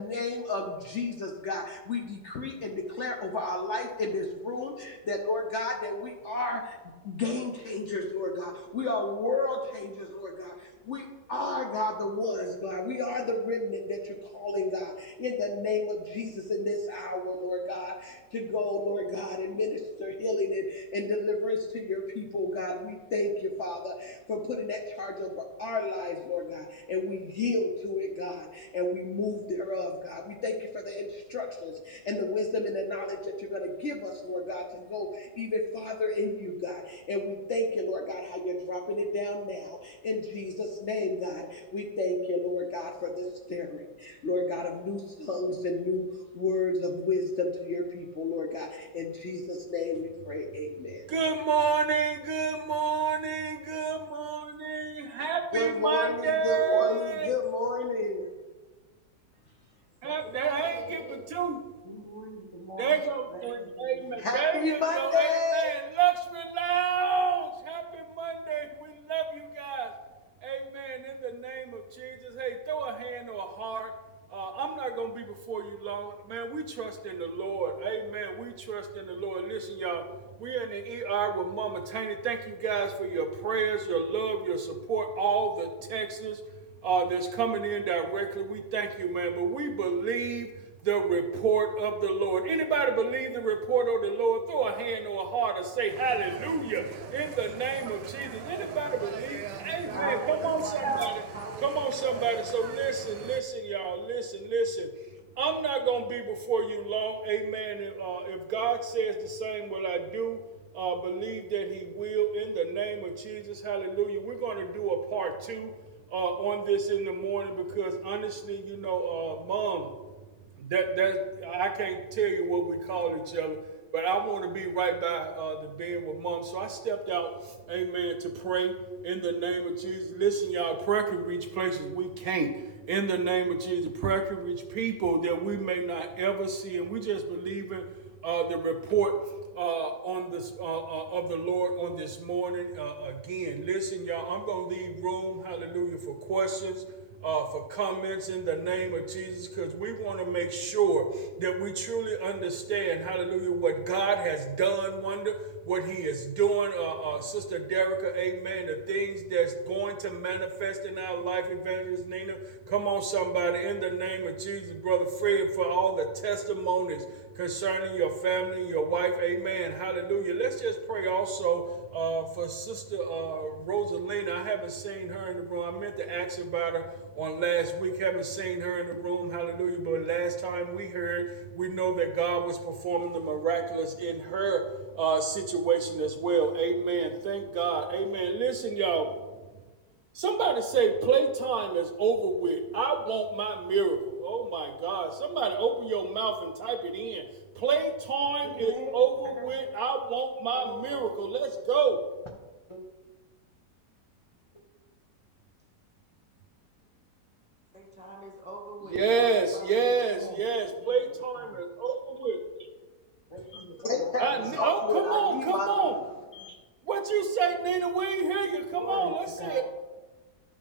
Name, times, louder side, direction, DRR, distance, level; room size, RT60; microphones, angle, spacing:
voice 1, 0.0-6.8 7.0-46.1 46.3-51.0 55.5-58.3 64.2-65.7 213.5-216.0 216.3-216.6, left 2 dB, 55° left, 1 dB, 0.9 m, -31 dB
voice 2, 51.1-57.3 60.0-61.0 61.3-61.6 62.8-69.9 70.4-73.9 74.3-80.0 80.4-86.4 86.8-90.5 90.8-96.8 97.1-101.1 101.6-104.9 105.4-110.4 110.7-115.7 116.1-119.9 120.6-123.6 123.9-128.7 129.0-137.8 138.2-139.1 139.5-146.8 147.2-155.3 155.6-171.6 171.9-176.8 177.1-184.6 184.9-189.1 190.1-197.2 197.6-202.0 208.9-212.4 214.2-216.0 216.8-219.6, right 5 dB, 70° right, 6 dB, 1.0 m, -29 dB
voice 3, 60.0-61.3 100.9-102.4 207.7-210.3, right 2 dB, 5° right, -2 dB, 1.4 m, -43 dB
voice 4, 61.8-63.0 63.3-63.9 99.9-101.1 198.4-199.0 199.4-199.5 200.5-201.0 202.7-202.8 210.1-211.6 213.3-214.6 218.7-219.6, right 1 dB, 25° left, -1 dB, 0.7 m, -38 dB
sound 1, 95.9-103.4, right 9 dB, 85° right, 1.2 m, -41 dB
11.5 x 5.4 x 3.4 m, 1.3 s
omnidirectional pair, 1.8 m